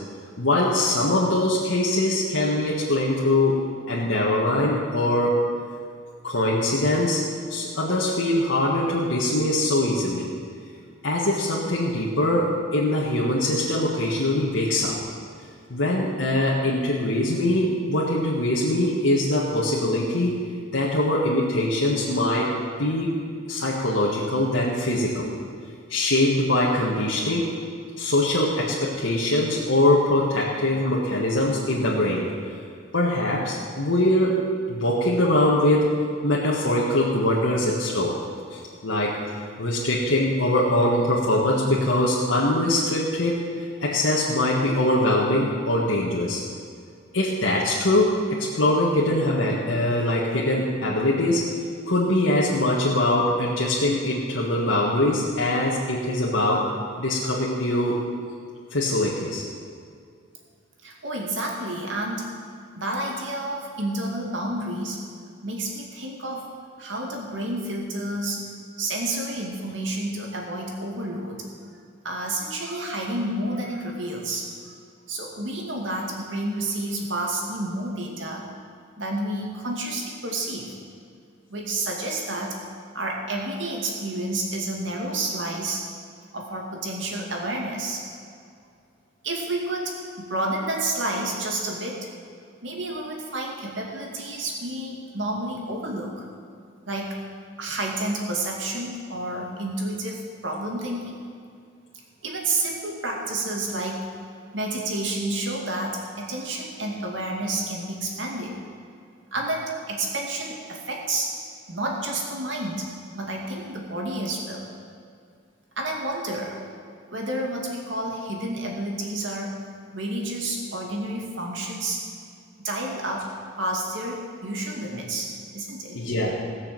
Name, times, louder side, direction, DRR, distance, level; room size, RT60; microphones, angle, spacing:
voice 1, 0.4-3.6 3.9-5.4 6.2-7.2 7.5-10.3 11.0-15.0 15.7-20.4 20.7-23.2 23.5-25.3 25.9-27.5 27.9-32.3 32.9-34.4 34.7-35.9 36.2-38.1 38.5-46.4 47.1-51.5 51.9-56.7 57.0-58.0 58.7-59.4 125.9-126.4, left 1 dB, 90° left, -5 dB, 1.7 m, -22 dB
voice 2, 60.8-62.3 62.8-65.0 65.4-66.5 66.8-68.4 68.8-71.4 72.0-74.7 75.1-78.4 79.0-80.7 81.5-82.6 82.9-85.9 86.3-88.0 89.2-92.1 92.6-96.3 96.9-97.2 97.6-101.2 102.2-104.1 104.5-108.6 109.3-111.3 111.7-112.9 113.1-114.7 115.8-116.6 117.1-119.6 119.9-122.0 122.6-123.3 123.6-126.0, right 1 dB, 70° right, 0 dB, 2.4 m, -30 dB
17.5 x 6.4 x 7.6 m, 2.3 s
head